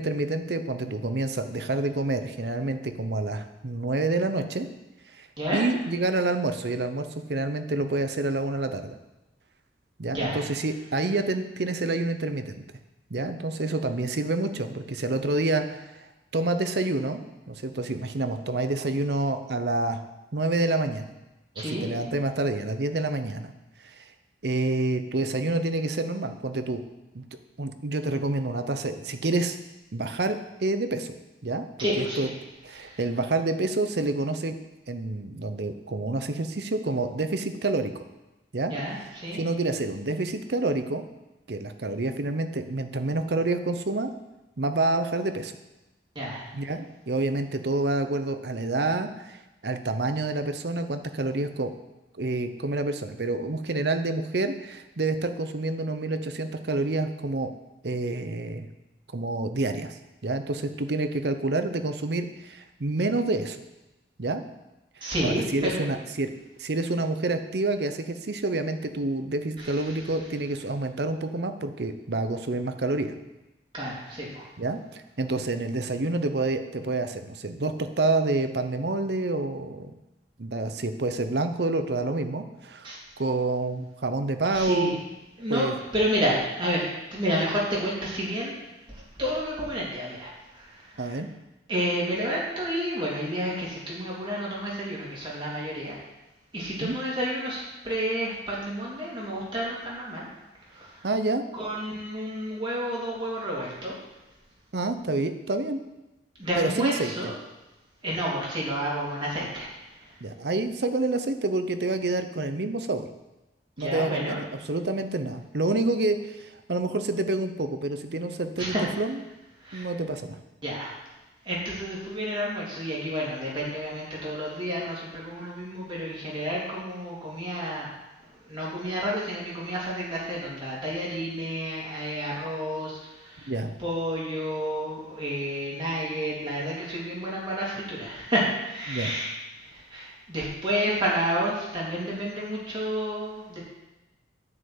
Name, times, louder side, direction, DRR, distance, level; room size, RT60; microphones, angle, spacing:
voice 1, 0.0-4.7 5.2-5.3 5.5-8.9 10.0-12.6 13.1-17.2 17.5-20.0 20.3-21.1 21.6-23.5 24.0-24.1 24.4-26.8 27.1-27.2 27.6-29.6 29.9-31.1 31.4-31.7 32.0-32.3 32.6-34.5 34.9-37.9 38.5-38.7 39.3-41.0 41.5-44.1 44.6-45.5 46.5-51.7 52.2-57.5 57.8-58.7 59.1-60.0 60.2-63.6 64.2-64.4 65.0-66.3 66.6-73.1 74.6-79.9 80.4-85.0 85.5-85.7 91.0-91.3 96.8-97.0 101.0-101.4 104.7-105.8 106.6-107.1 110.2-113.1 113.8-119.2 119.7-120.4 133.5-133.7 138.9-139.1, right 2 dB, 70° right, 9 dB, 0.8 m, -28 dB
voice 2, 31.8-32.3 32.8-33.0 38.7-39.4 46.2-46.4 65.0-65.9 69.6-70.0 73.7-74.4 82.8-83.0 84.5-85.0 85.4-86.8 87.1-88.5 88.9-91.2 91.7-96.0 96.5-100.3 100.7-101.1 101.5-104.0 106.4-107.3 108.0-110.2 113.8-114.4 118.6-118.8 119.6-119.9 120.6-120.9 121.4-127.9 128.4-133.5 133.8-139.3 139.6-143.6, equal, 30° right, -6 dB, 3.4 m, -30 dB
9.7 x 5.5 x 7.9 m, 1.0 s
head